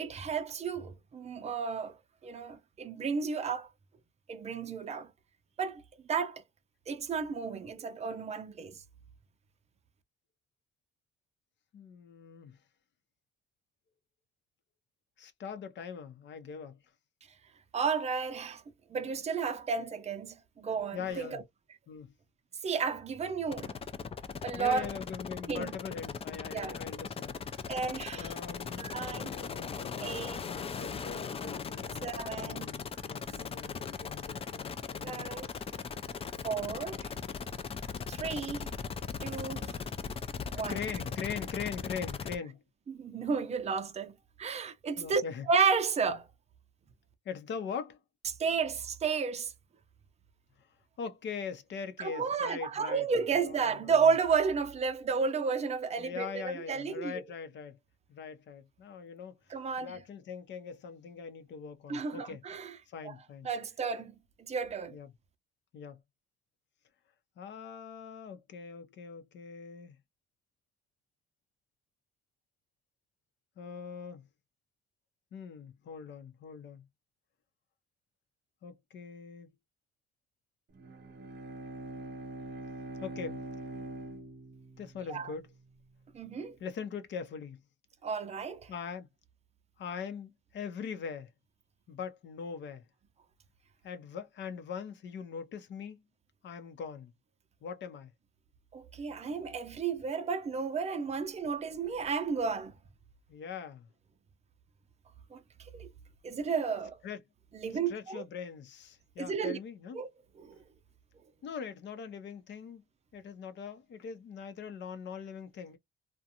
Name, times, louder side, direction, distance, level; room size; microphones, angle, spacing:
voice 1, 0.0-1.9 2.2-3.7 4.3-5.1 5.6-5.8 6.1-6.4 6.9-8.8 17.7-18.6 18.9-21.4 22.6-23.7 24.4-24.9 25.5-25.7 26.5-26.8 27.7-28.3 28.8-29.3 30.0-30.4 32.0-32.7 35.0-35.5 36.4-37.1 38.1-38.7 39.2-39.8 40.6-40.8 42.9-44.1 44.4-45.2 45.5-46.3 48.4-49.5 52.0-57.2 59.5-60.0 61.9-62.8 63.0-63.1 63.4-64.1 64.4-65.0 85.1-85.3 86.1-86.6 88.0-88.7 98.7-102.7 105.3-105.4 105.7-105.9 106.2-107.0 107.6-108.2 109.2-109.6 109.9-110.1 110.4-110.6, right 5 dB, 35° right, 0.6 m, -32 dB
voice 2, 11.7-12.6 15.2-16.8 20.9-21.4 21.9-22.1 24.5-27.7 28.1-35.6 40.7-42.6 45.0-45.5 47.2-48.0 50.6-50.7 51.0-53.1 53.4-54.0 56.0-57.8 58.1-62.4 62.9-63.5 64.9-65.1 65.7-66.0 67.4-70.0 73.6-74.3 75.3-76.9 78.6-79.5 83.0-83.4 84.8-85.5 86.6-87.6 88.7-89.1 89.8-91.3 91.9-92.8 93.8-96.0 96.4-97.1 97.6-98.1 103.3-103.9 107.0-107.2 107.9-110.0 111.4-112.8 113.1-115.8, left 6 dB, 65° left, 0.7 m, -42 dB
sound 1, 23.5-42.4, left 6 dB, 30° left, 0.4 m, -39 dB
Bowed string instrument, 80.7-85.5, right 2 dB, 60° right, 0.8 m, -43 dB
2.5 x 2.2 x 2.8 m
cardioid pair, 90°, 20 cm